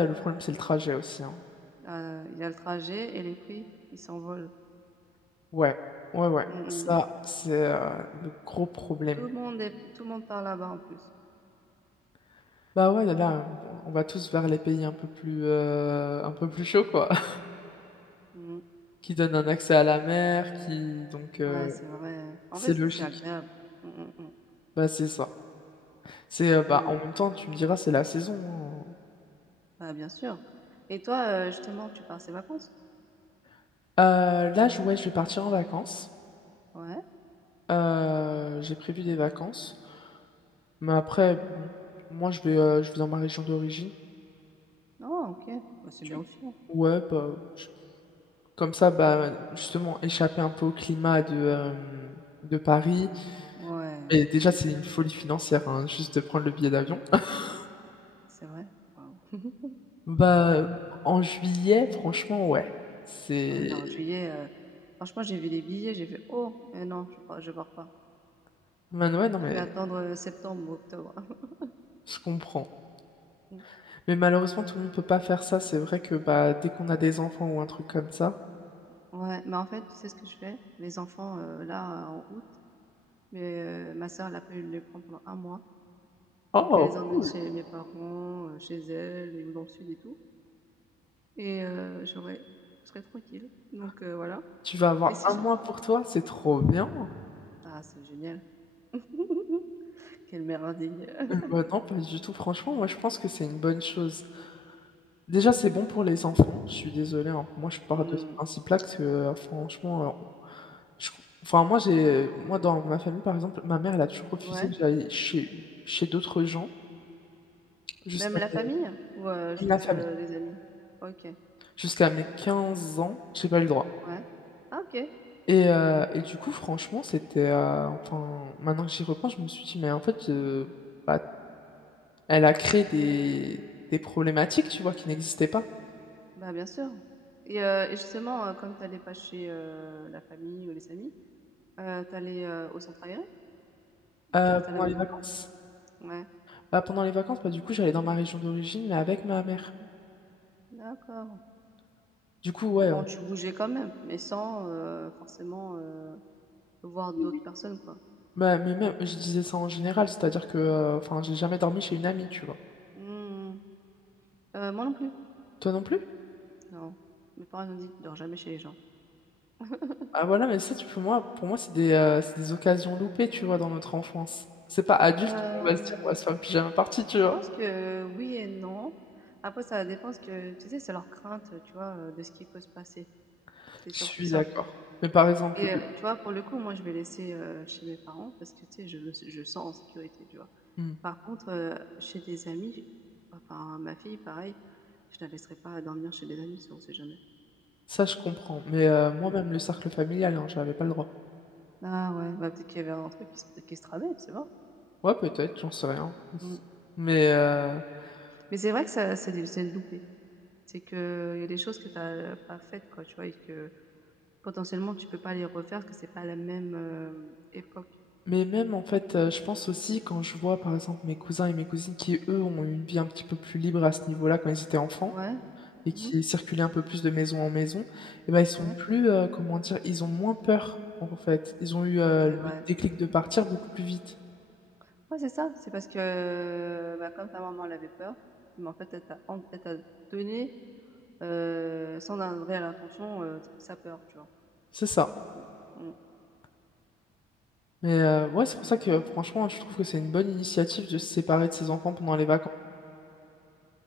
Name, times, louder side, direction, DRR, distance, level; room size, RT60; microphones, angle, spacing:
voice 1, 0.0-1.4 5.5-5.7 6.1-6.4 6.7-9.3 12.8-14.9 15.2-17.4 19.0-21.8 22.6-23.1 24.8-25.3 26.0-28.9 34.0-36.1 37.7-40.1 40.8-41.7 42.1-43.9 46.0-46.2 46.7-47.7 48.6-52.1 52.4-53.7 54.1-57.7 60.1-60.7 61.0-62.7 63.1-64.0 68.9-69.6 72.1-72.7 73.6-78.4 86.5-87.3 94.6-97.1 101.3-104.6 105.3-108.1 108.4-110.1 110.4-111.1 111.4-116.7 118.1-118.3 118.5-118.7 119.6-120.0 121.8-123.8 125.5-130.7 131.1-131.2 132.3-133.6 133.9-135.6 144.3-145.4 146.7-149.7 152.4-153.0 157.2-157.4 158.4-162.6 165.6-166.0 170.1-174.4 174.7-177.4 183.6-184.6 185.0-185.5 190.8-191.0 197.9-201.0 205.0-206.1 207.0-208.3 218.3-225.1 226.0-230.7 231.0-232.5 232.8-234.1 244.7-245.1 247.8-252.5, left 5 dB, 30° left, 11 dB, 0.7 m, -27 dB
voice 2, 1.8-3.7 3.9-4.5 6.5-7.0 9.1-11.1 18.3-18.6 21.4-23.5 23.8-24.3 26.7-26.9 29.8-30.4 30.9-32.7 36.7-37.0 45.0-46.5 53.6-54.2 58.4-58.7 59.0-59.8 63.4-64.5 65.0-67.9 69.5-71.7 73.5-73.6 79.1-82.4 83.3-85.6 86.8-90.2 91.4-92.4 92.8-94.4 95.1-95.4 97.6-98.4 98.9-99.6 100.0-101.6 107.9-108.4 114.4-114.7 118.1-120.6 121.0-121.3 124.0-124.2 124.7-125.1 136.4-137.0 137.4-141.1 141.8-143.3 144.5-145.1 146.0-146.3 149.7-149.9 150.7-151.4 152.9-156.2 156.8-158.0 162.9-163.6 164.5-165.1 166.7-167.0 167.4-168.8 169.6-170.1 175.2-176.1 177.3-178.9 179.2-183.1 183.8-184.4 185.6-188.5 188.8-190.5 191.0-192.8 193.3-194.5 195.2-197.2 201.8-204.5 206.4-206.6 208.5-210.0 210.7-213.7 214.4-217.8 225.1-225.4 225.9-226.1 228.6-228.7 232.3-232.6 235.1-238.2 238.6-239.8 240.1-240.5 241.2-244.3 245.7-245.9, right 3 dB, 15° right, 10 dB, 0.8 m, -36 dB
29.0 x 13.0 x 8.2 m, 3.0 s
cardioid pair, 110°, 17 cm